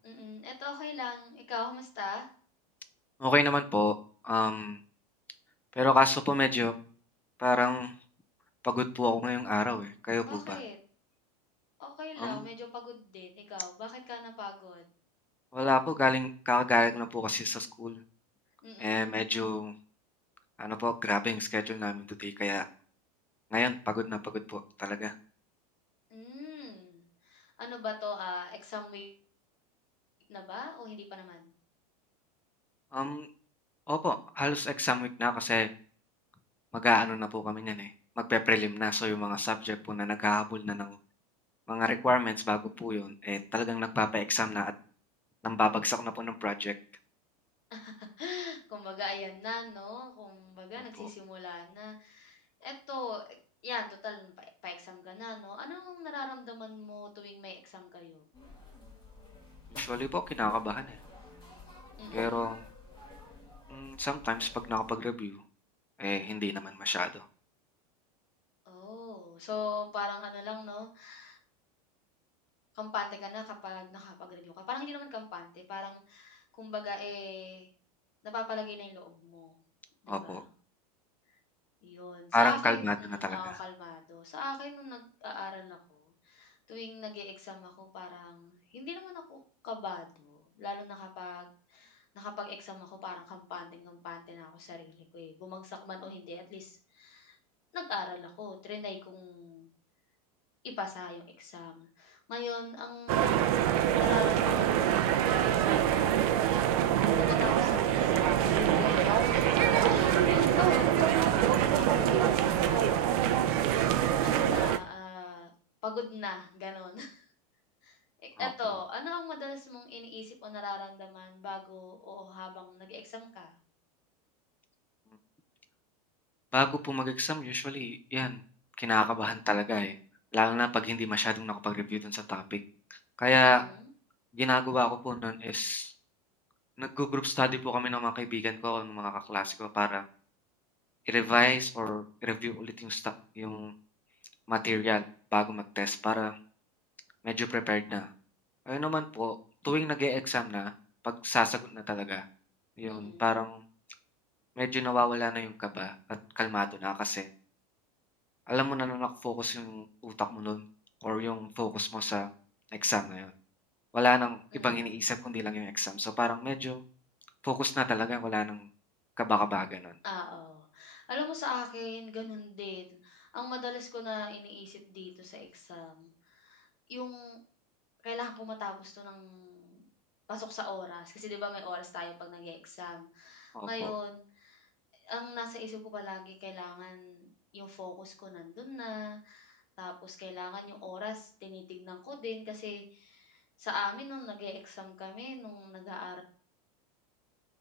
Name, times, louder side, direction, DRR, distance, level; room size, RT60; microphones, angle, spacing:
voice 1, 0.0-2.3 10.2-10.8 11.8-14.8 18.6-19.2 26.1-29.2 30.3-31.5 47.7-53.2 53.6-58.2 62.0-62.5 68.7-71.4 72.7-77.7 78.2-79.6 80.0-80.4 81.8-97.4 97.7-99.7 100.6-103.4 104.0-106.8 107.2-113.7 114.2-115.5 115.8-117.2 117.8-123.6 133.4-133.8 152.9-153.2 164.5-165.0 170.0-176.1 176.4-177.4 178.0-179.8 180.3-184.7 185.0-187.3 187.5-196.2, left 4 dB, 50° left, 4 dB, 1.2 m, -41 dB
voice 2, 3.2-4.0 4.2-4.8 5.8-6.7 7.4-7.9 8.6-10.6 12.2-12.5 15.5-18.0 18.8-19.7 20.6-22.6 23.5-25.1 32.9-33.3 33.9-35.7 36.7-41.0 41.7-44.7 45.4-46.7 51.0-51.1 59.7-61.0 62.1-62.6 63.7-65.4 66.0-67.3 80.1-80.4 82.3-83.6 118.4-118.5 126.5-128.4 128.8-130.0 130.3-132.6 132.9-133.6 134.3-135.9 136.8-140.0 141.1-143.7 144.5-145.0 145.3-146.4 147.2-148.1 148.7-149.4 149.6-150.7 151.0-152.2 152.8-153.6 154.6-156.0 156.4-157.3 158.5-160.6 161.0-162.3 162.8-163.3 163.9-166.8 167.4-168.7 169.2-169.9 183.5-183.9, left 2 dB, 10° left, 11 dB, 0.3 m, -30 dB
sound 1, 58.3-64.9, left 3 dB, 25° left, 1.6 m, -49 dB
sound 2, 103.1-114.8, right 10 dB, 65° right, 0.4 m, -25 dB
3.1 x 2.5 x 4.4 m, 0.42 s
hypercardioid pair, 110°, 21 cm